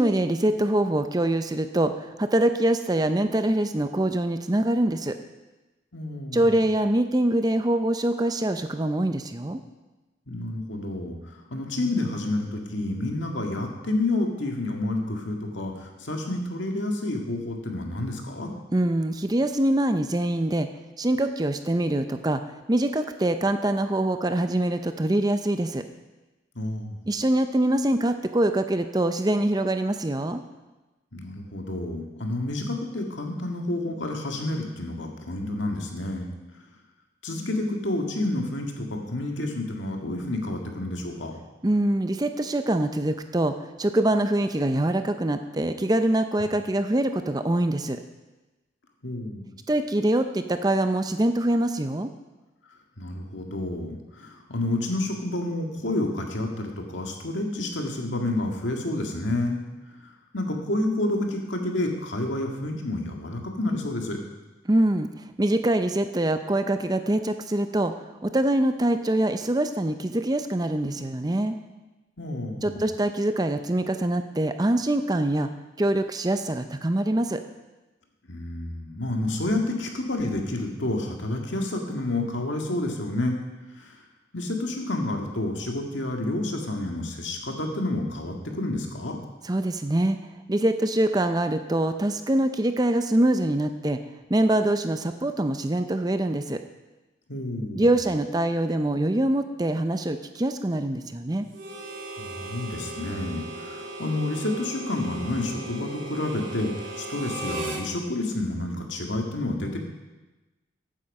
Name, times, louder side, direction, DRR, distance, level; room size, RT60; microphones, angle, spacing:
voice 1, 0.0-5.2 6.3-9.6 18.7-20.7 21.0-22.4 22.7-25.8 27.1-30.4 41.6-48.0 49.7-52.1 64.7-65.1 65.4-67.9 68.2-71.5 72.6-75.5 75.8-77.4 89.4-90.2 90.5-94.0 94.3-96.6 97.7-101.5, right 1 dB, 20° right, 8 dB, 0.5 m, -24 dB
voice 2, 5.9-6.5 10.3-18.5 26.6-27.0 31.1-36.3 37.2-41.3 49.0-49.5 53.0-59.6 59.9-64.2 72.2-72.8 78.3-83.3 83.8-84.0 84.3-89.2 97.3-97.9 102.2-109.8, left 2 dB, 70° left, 2 dB, 1.9 m, -29 dB
Harmonica, 101.5-107.9, right 2 dB, 80° right, 3.0 m, -37 dB
14.5 x 8.7 x 5.4 m, 1.1 s
head